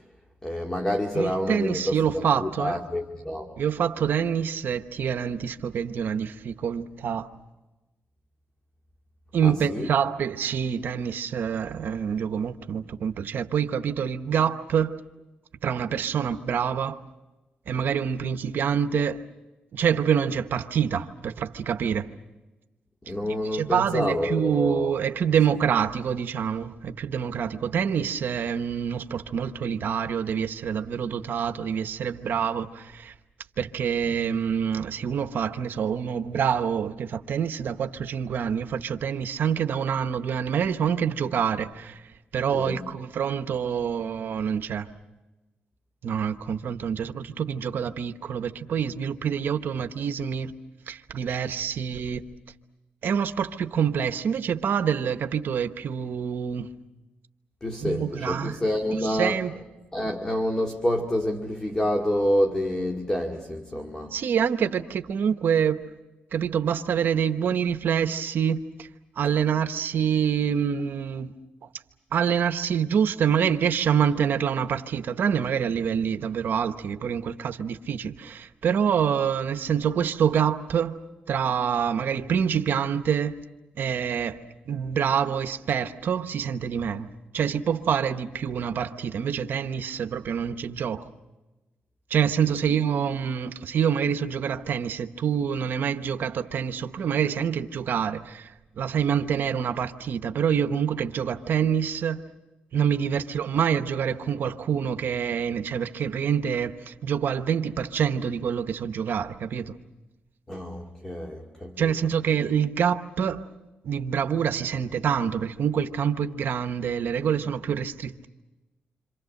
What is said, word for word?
Eh, magari sarà Il una delle tennis io l'ho fatto, eh. possibilità, che ne so. Io ho fatto tennis e ti garantisco che è di una difficoltà Ah sì? impensabile. Sì, tennis eh, è un gioco molto molto complesso. Cioè, poi capito il gap tra una persona brava e magari un principiante, cioè proprio non c'è partita per farti capire. Non, non Invece padel è pensavo. più, è più democratico, diciamo, è più democratico. Tennis è uno sport molto elitario, devi essere davvero dotato, devi essere bravo, perché mh, se uno fa, che ne so, uno bravo che fa tennis da quattro cinque anni, io faccio tennis anche da un anno, due anni, magari so anche giocare, però il Mm. confronto non c'è. No, no, il confronto non c'è, soprattutto chi gioca da piccolo, perché poi sviluppi degli automatismi diversi. È uno sport più complesso, invece padel, capito, è più Più semplice, più democratico, se è più una, semplice. è, è uno sport semplificato di, di tennis, insomma. Sì, anche perché comunque, capito, basta avere dei buoni riflessi, allenarsi, mh, allenarsi il giusto e magari riesci a mantenerla una partita, tranne magari a livelli davvero alti, che pure in quel caso è difficile. Però, nel senso, questo gap tra magari principiante e bravo esperto si sente di meno. Cioè, si può fare di più una partita, invece tennis proprio non c'è gioco. Cioè, nel senso, se io, mh, se io magari so giocare a tennis e tu non hai mai giocato a tennis, oppure magari sai anche giocare, la sai mantenere una partita, però io comunque che gioco a tennis non mi divertirò mai a giocare con qualcuno che, cioè, perché praticamente gioco al venti per cento di quello che so giocare, capito? Ah, ok, ho Cioè, nel capito. senso che il gap di bravura si sente tanto, perché comunque il campo è grande, le regole sono più restrittive.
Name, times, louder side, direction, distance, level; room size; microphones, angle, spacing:
voice 1, 0.4-3.5 9.4-9.9 23.1-25.0 42.5-42.9 57.6-59.4 59.9-64.1 69.2-69.3 110.5-111.9, left 1 dB, 20° left, 2.1 m, -28 dB
voice 2, 1.1-2.8 3.6-7.3 9.3-15.0 15.6-17.0 17.7-19.2 19.7-22.1 23.5-33.1 33.6-42.0 42.3-44.9 46.0-50.5 50.9-52.2 53.0-56.7 57.8-58.6 59.0-59.5 64.1-65.8 66.3-68.9 69.2-71.3 72.1-81.0 81.3-83.4 83.8-84.4 84.7-91.0 92.1-102.2 102.7-109.8 111.8-113.4 113.8-118.3, right 7 dB, 70° right, 1.0 m, -26 dB
27.5 x 26.5 x 6.5 m
cardioid pair, 105°, 4 cm